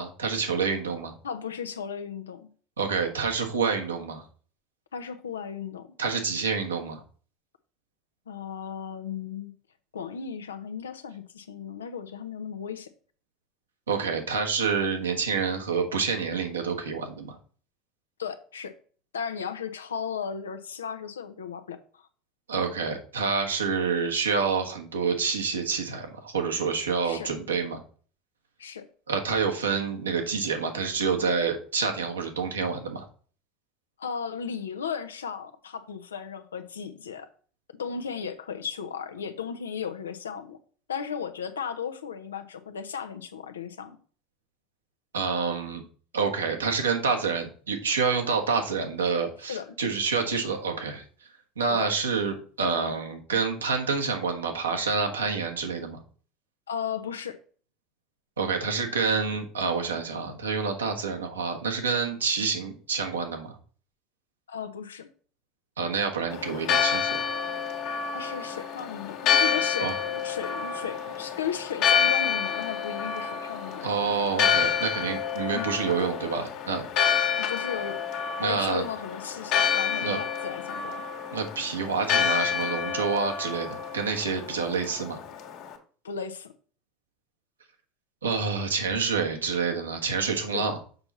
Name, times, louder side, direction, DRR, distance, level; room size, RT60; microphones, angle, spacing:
voice 1, 0.0-1.1 2.8-4.3 6.0-7.0 13.9-17.4 22.5-27.8 29.1-33.1 45.1-45.8 46.1-51.0 51.6-56.0 58.4-63.5 65.8-67.3 69.8-69.9 73.8-76.9 78.4-78.8 80.0-80.2 81.3-85.2 88.2-90.8, right 5 dB, 85° right, 3 dB, 1.3 m, -28 dB
voice 2, 1.2-2.5 4.9-5.9 8.3-9.5 9.9-12.9 18.2-18.7 19.1-22.0 27.0-27.3 28.6-28.8 34.0-37.3 37.8-40.6 40.9-44.0 49.5-49.8 51.7-51.8 56.7-57.4 64.5-65.1 68.1-73.8 75.5-75.7 77.4-78.0 78.4-81.0 86.0-86.5 90.5-90.7, left 7 dB, 80° left, 9 dB, 0.8 m, -35 dB
Church bell, 66.3-85.7, left 7 dB, 60° left, 1.5 m, -28 dB
6.8 x 5.8 x 4.1 m, 0.42 s
figure-of-eight pair, 70°, 0 cm